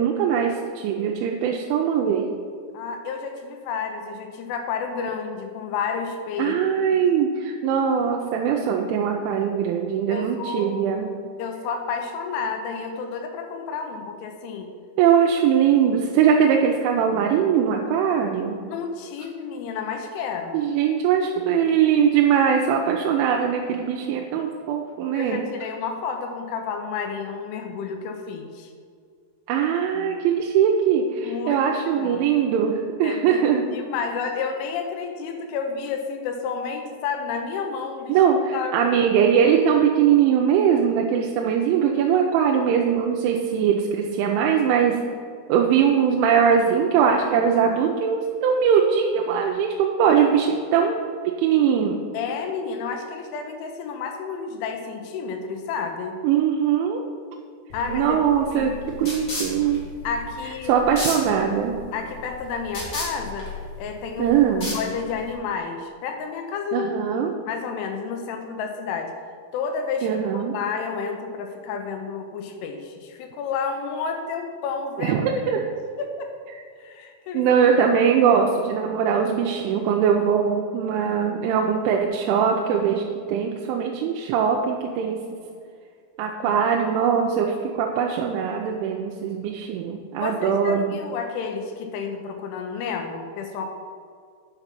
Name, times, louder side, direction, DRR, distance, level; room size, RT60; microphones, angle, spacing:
voice 1, 0.0-2.3 6.4-11.1 15.0-18.6 20.5-25.4 29.5-33.6 38.1-45.0 45.5-51.0 51.4-52.0 56.2-57.0 57.9-58.7 59.0-59.8 60.7-61.7 64.2-64.8 66.7-67.3 70.0-70.5 75.0-75.6 77.3-83.0 83.3-85.2 86.2-91.0, right 7 dB, 85° right, 1 dB, 3.0 m, -21 dB
voice 2, 2.7-7.1 10.1-10.7 11.4-14.7 18.7-20.6 25.1-28.7 31.2-31.6 32.0-32.3 33.0-38.2 38.5-38.8 52.1-56.2 57.7-58.2 58.5-59.0 60.0-60.8 61.9-63.5 63.8-64.4 64.7-66.9 67.4-69.1 69.5-75.2 75.4-75.6 76.0-76.3 76.8-77.5 86.4-86.6 90.2-93.7, left 5 dB, 85° left, 4 dB, 3.1 m, -31 dB
spray mist, 57.7-65.3, left 2 dB, 40° left, 1.7 m, -34 dB
9.0 x 5.9 x 5.8 m, 2.2 s
omnidirectional pair, 5.4 m